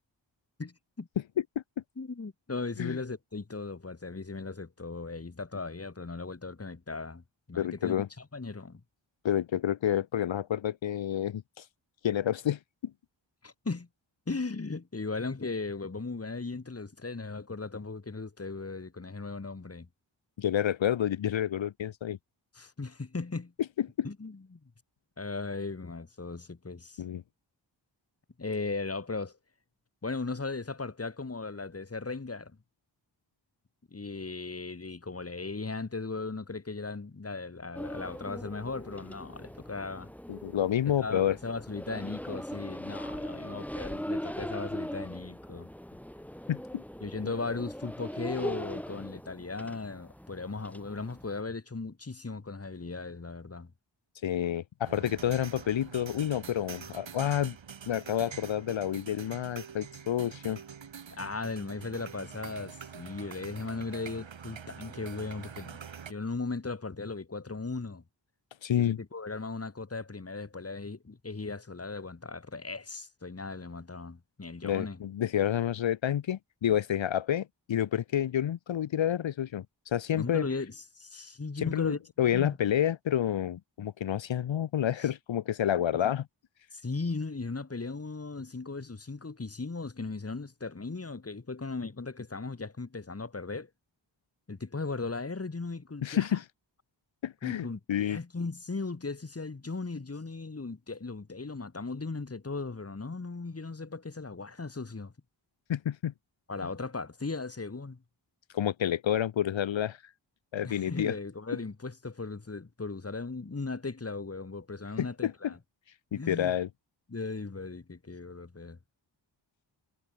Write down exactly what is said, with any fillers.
No, y sí me lo aceptó y todo, parce. A mí sí me lo aceptó. Ahí está todavía, pero no la he vuelto a ver conectada. No sé Pero qué yo, tenga creo- un compañero. pero yo creo que es porque no se acuerda que, quién era usted. Igual, aunque volvamos a jugar ahí entre los tres, no me acuerdo tampoco quién es usted, güey, con ese nuevo nombre. Yo le recuerdo, yo, yo le recuerdo quién soy. Ay, mazo, sí, pues. Mm, Eh, no, pero bueno, uno sale de esa partida como las de ese Rengar. Y, y como le dije antes, güey, uno cree que ya la, la, la- la otra va a ser mejor, pero no, le toca Lo mismo o esa, peor. esa basurita de Nico, sí, no, lo mismo peor, le toca esa basurita de Nico. Yo yendo Varus full pokeo con letalidad, podríamos, hubiéramos podido haber hecho muchísimo con las habilidades, la verdad. Sí, aparte que todos eran papelitos. Uy, no, pero. Ah, ah, me acabo de acordar de la build del Malphite Explosion. Ah, del Mayfair de la pasada, sí, ese man hubiera ido full tanque, weón, porque yo en un momento de la partida lo vi cuatro uno. Si ese Sí, tipo hubiera armado una cota de primera y después la egi- ejida solar, le aguantaba el resto y nada, le mataba. Ni el de, Yone. decía ahora más de tanque. Digo, este A P. Y lo peor es que yo nunca lo vi tirar a Resolution. O sea, Nunca lo siempre, vi. Sí, yo nunca lo siempre vi lo veía en las tirar. peleas, pero como que no hacía nada con la R, como que se la guardaba. Sí, ¿no? Y en una pelea uno cinco versus cinco que hicimos, que nos hicieron exterminio, que ahí fue cuando me di cuenta que estábamos ya como empezando a perder. El tipo se guardó la R, yo no vi que ultear. Como que Sí. ultear, quién sé, ultear si sea el Johnny, el Johnny lo ultea, lo ultea y lo matamos de uno entre todos, pero no, no, yo no sé para qué se la guarda, socio. Para otra partida, según. Como que le cobran por usar la, la definitiva. Le cobran impuestos por, us- por usar un- una tecla, weón, por presionar una tecla. Literal. Ay, marica, qué horror.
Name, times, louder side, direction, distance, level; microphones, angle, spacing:
voice 1, 0.6-1.1 2.0-7.2 7.5-8.8 13.4-13.9 14.3-19.9 22.5-23.5 24.0-24.6 25.2-27.0 28.4-29.4 30.0-32.6 33.9-40.1 41.0-45.7 47.0-53.7 61.1-68.0 68.8-75.0 80.1-82.0 82.3-82.6 85.9-86.1 86.7-93.7 94.5-96.4 97.4-105.1 106.5-108.0 110.6-115.6 116.1-116.5 117.1-118.8, left 3 dB, 30° left, 1.7 m, -37 dB
voice 2, 7.6-8.1 9.2-11.7 12.0-12.6 20.4-22.2 23.8-24.1 27.0-27.2 40.3-41.4 46.5-46.8 54.2-57.6 57.9-60.6 68.6-69.0 74.6-80.4 81.6-86.2 96.0-96.4 97.2-98.2 105.7-106.1 108.5-110.0 110.5-111.1 115.0-115.5 116.1-116.7, left 10 dB, 80° left, 0.7 m, -29 dB
sound 1, 37.7-51.4, equal, 5° left, 2.1 m, -40 dB
sound 2, 54.8-66.1, right 7 dB, 80° right, 1.5 m, -46 dB
wide cardioid pair, 60°, 45 cm